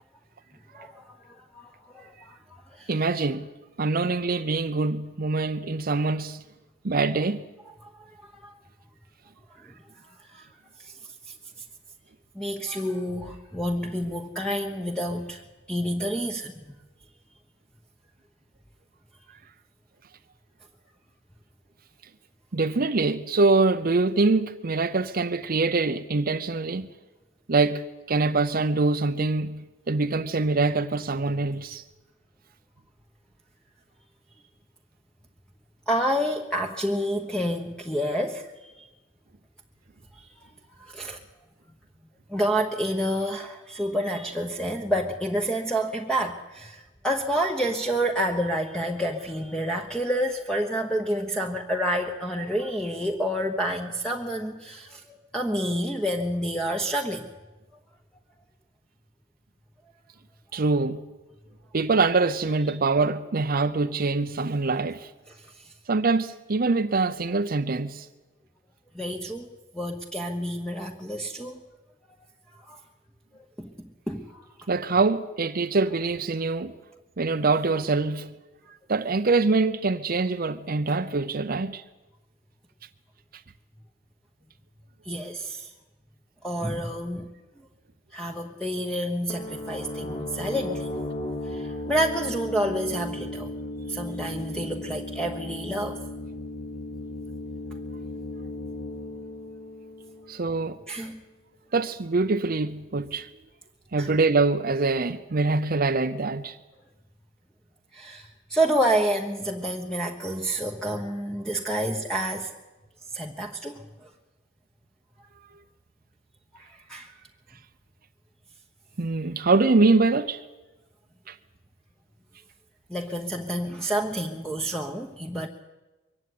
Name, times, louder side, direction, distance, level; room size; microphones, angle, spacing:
voice 1, 0.7-2.4 2.7-3.0 7.7-8.5 9.7-9.8 10.2-10.5 10.8-11.0 11.3-11.4 12.3-15.4 15.7-16.7 35.9-38.9 40.1-40.3 40.8-41.2 42.3-57.3 65.3-65.7 68.9-69.5 69.7-71.6 72.6-72.8 73.6-74.4 85.0-85.7 86.4-87.3 88.1-90.9 91.4-93.5 93.9-96.0 100.9-101.2 104.0-104.1 107.9-112.5 113.1-114.1 116.5-117.1 122.9-125.5, equal, 5° left, 1.0 m, -29 dB
voice 2, 2.9-3.5 3.8-6.4 6.8-7.4 22.5-26.9 27.5-31.8 60.5-61.1 61.7-65.1 65.9-68.1 74.7-76.7 77.2-78.3 78.9-81.8 100.3-100.8 101.7-103.3 103.9-106.6 119.0-120.4 121.3-121.4, right 3 dB, 45° right, 0.7 m, -24 dB
sound 1, 89.3-100.8, left 1 dB, 40° left, 4.2 m, -36 dB
23.0 x 16.0 x 9.6 m
head